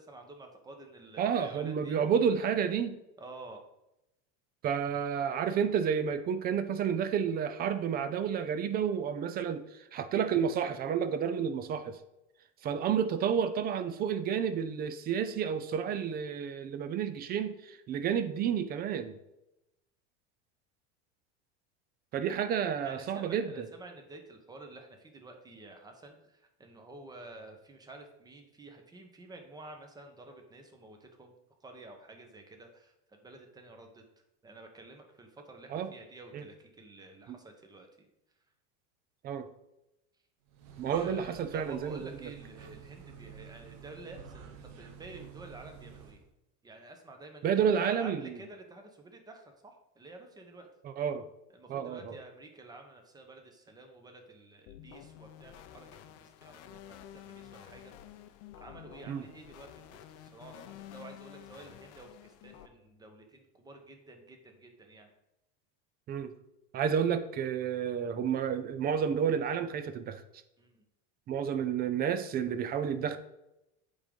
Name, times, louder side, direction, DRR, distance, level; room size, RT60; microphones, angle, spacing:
voice 1, 0.0-2.0 3.2-3.6 22.8-31.3 31.6-34.0 34.4-38.1 40.9-46.2 46.6-50.7 51.5-57.9 58.6-65.1 70.6-70.8, right 2 dB, 10° right, 4 dB, 0.9 m, -50 dB
voice 2, 1.2-3.0 4.6-12.0 12.6-19.2 22.1-23.7 35.7-35.9 36.3-36.4 39.2-39.5 40.8-42.0 47.4-48.2 50.8-51.2 51.7-52.1 59.1-59.3 66.1-66.3 66.7-70.2 71.3-73.2, right 7 dB, 25° right, 11 dB, 0.5 m, -30 dB
Breathing, 40.5-46.3, right 7 dB, 55° right, 1.1 m, -49 dB
sound 1, 54.7-62.7, left 11 dB, 45° left, 0.6 m, -51 dB
8.1 x 3.8 x 5.2 m, 0.88 s
supercardioid pair, 150°, 36 cm